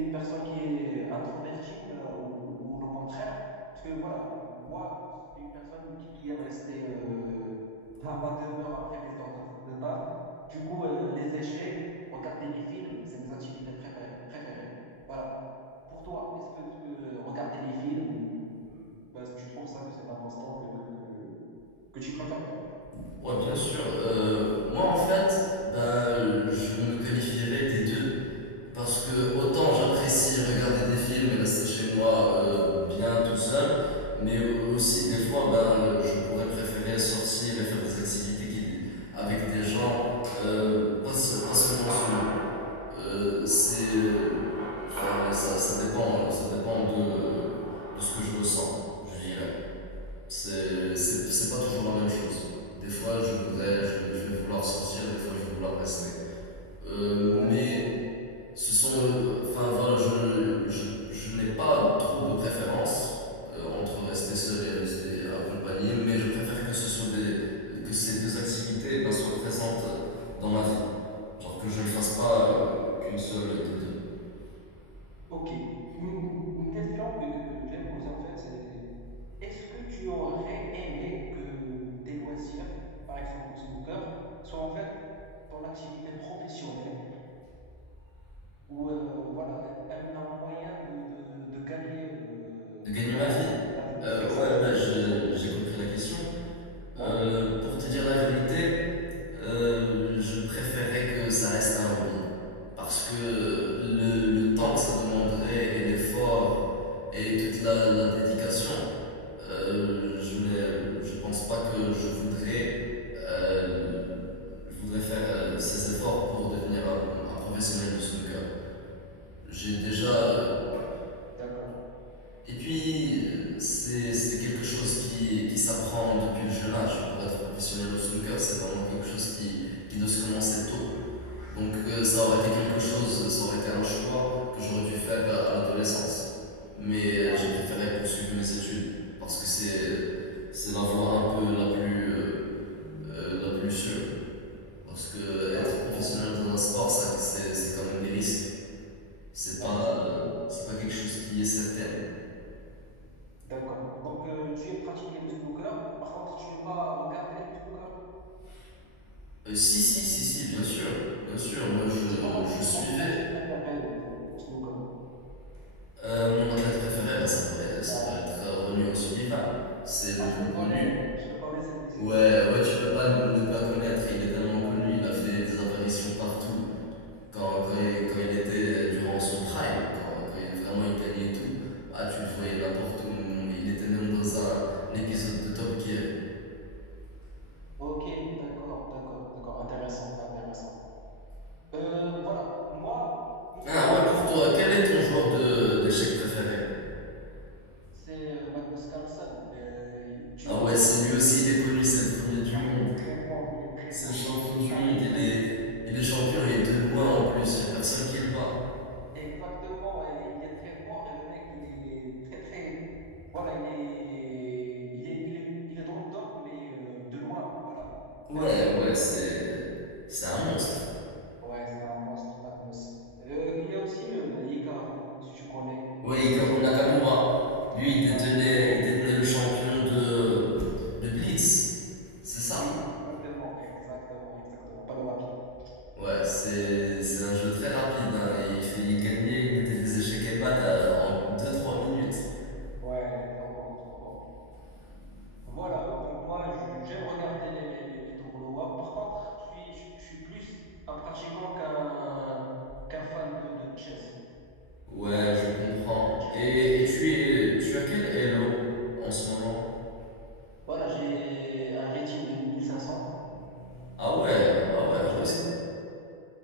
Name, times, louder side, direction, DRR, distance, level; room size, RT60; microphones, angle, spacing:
voice 1, 0.0-3.4 3.8-4.9 5.4-7.5 8.0-10.0 10.5-11.7 12.1-14.7 15.1-15.3 15.9-21.4 21.9-22.6 53.5-53.7 57.3-58.0 75.3-75.7 76.0-78.8 79.4-82.7 83.1-84.0 84.4-84.9 85.5-87.0 88.7-94.8 95.1-95.4 96.9-97.2 98.1-98.3 120.0-120.4 121.4-121.7 137.2-137.5 145.5-146.5 149.6-150.3 150.6-151.0 153.4-157.9 162.1-164.8 167.9-168.1 170.2-172.1 174.6-174.9 187.8-190.7 191.7-193.1 193.5-194.3 197.9-201.1 202.5-205.3 209.1-212.7 213.3-217.9 218.3-219.6 221.4-222.9 223.2-225.9 226.4-226.5 227.8-228.8 232.5-235.3 242.8-244.2 245.5-250.6 250.9-252.4 252.9-254.1 255.1-255.4 256.1-256.3 256.8-256.9 260.7-263.0 265.1-265.3, right 1 dB, 85° right, -4 dB, 0.9 m, -36 dB
voice 2, 22.9-42.5 42.9-49.7 50.3-56.5 56.8-57.8 58.5-71.0 71.4-74.1 92.8-93.5 94.0-96.6 96.9-102.4 102.8-109.1 109.4-121.1 122.4-136.3 136.7-144.2 144.8-148.5 149.3-152.1 158.5-158.7 159.4-163.2 166.0-170.9 172.0-176.9 177.3-186.3 191.6-191.7 193.6-196.9 200.4-202.9 203.9-205.5 205.9-209.2 218.3-219.7 220.1-220.9 226.0-231.7 232.2-232.7 236.0-242.5 245.0-245.6 254.9-259.8 263.5-265.3, left 1 dB, 55° left, -8 dB, 0.9 m, -28 dB
sound 1, 41.3-48.2, equal, 40° right, 0.4 m, -36 dB
3.3 x 2.0 x 3.0 m, 2.6 s
omnidirectional pair, 1.0 m